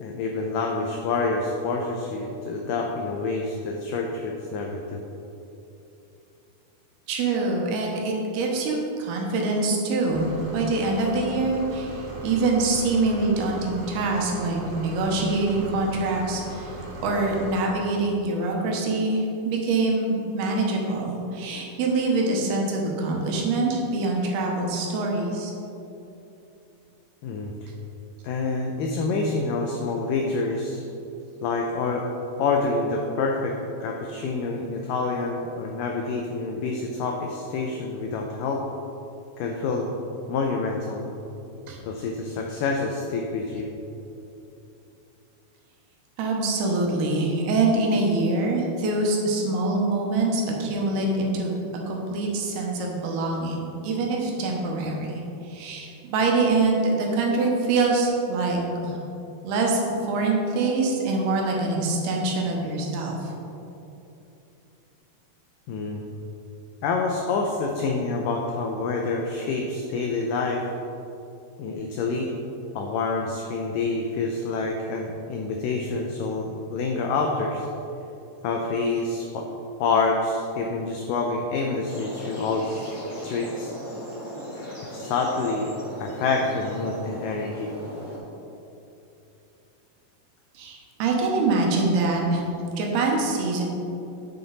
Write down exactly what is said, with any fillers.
and even language barriers forces you to adapt in a ways that shortcuts never do. True, and it gives you confidence too. By the end of the year, even seemingly daunting tasks like negotiating contracts or navigating bureaucracy became manageable. You leave with a sense of accomplishment beyond travel stories. Mm. And it's amazing how small victories, like or- ordering the perfect cappuccino in Italian or navigating a busy Tokyo station without help, can feel monumental. Those little successes stick with you. Absolutely. And in a year, those small moments accumulate into a complete sense of belonging, even if temporary. By the end, the country feels like less a foreign place and more like an extension of yourself. Mm. I was also thinking about how weather shapes daily life. In Italy, a warm spring day feels like an invitation to linger outdoors. Cafes, pa- parks, even just walking aimlessly through old s- streets. It subtly affects your mood and energy. I can imagine that Japan's season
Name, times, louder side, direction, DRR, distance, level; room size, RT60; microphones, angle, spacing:
voice 1, 0.0-5.0 27.2-27.5 28.2-30.8 31.4-32.1 32.4-38.6 39.4-39.9 40.3-41.0 41.8-43.7 65.7-66.0 66.8-70.7 71.6-72.3 72.8-77.7 78.4-79.5 79.8-83.0 83.2-83.7 84.9-85.7 86.0-87.7, left 3 dB, 90° left, 1 dB, 1.9 m, -27 dB
voice 2, 7.1-16.7 17.0-20.0 20.3-25.5 41.7-41.8 46.2-51.5 51.9-59.0 59.4-59.8 60.1-63.3 90.5-92.4 92.8-93.6, right 3 dB, 85° right, -1 dB, 3.0 m, -24 dB
sound 1, 10.1-17.6, right 1 dB, 60° right, 1.2 m, -38 dB
sound 2, 81.9-88.2, left 1 dB, 40° left, 1.5 m, -37 dB
8.8 x 6.0 x 3.9 m, 2.8 s
omnidirectional pair, 4.5 m